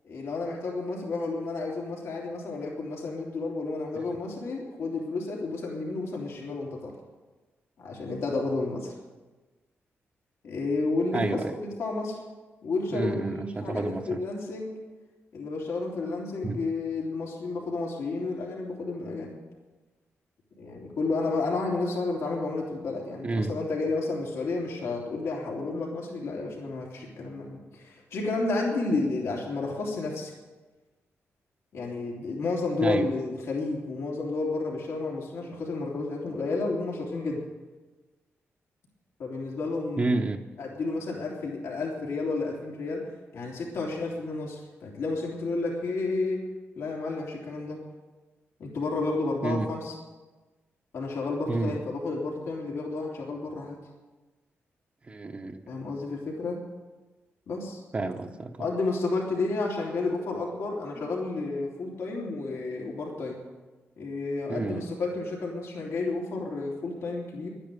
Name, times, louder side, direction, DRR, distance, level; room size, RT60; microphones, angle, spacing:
voice 1, 0.0-6.9 7.8-8.9 10.4-12.2 12.6-14.8 15.3-19.3 20.6-30.3 31.7-37.4 39.2-40.2 40.6-43.1 43.3-46.5 46.8-47.8 48.6-50.0 50.9-53.8 55.7-56.6 57.5-57.8 58.6-63.4 64.0-67.5, left 3 dB, 80° left, -3 dB, 3.4 m, -31 dB
voice 2, 11.1-11.6 12.9-14.2 16.4-16.6 23.2-23.5 32.8-33.0 40.0-40.4 49.4-49.7 51.5-51.8 55.1-55.6 57.9-58.5 64.5-64.8, right 3 dB, 30° right, 2 dB, 0.7 m, -29 dB
11.5 x 10.5 x 9.3 m, 1.2 s
wide cardioid pair, 120°, 5 cm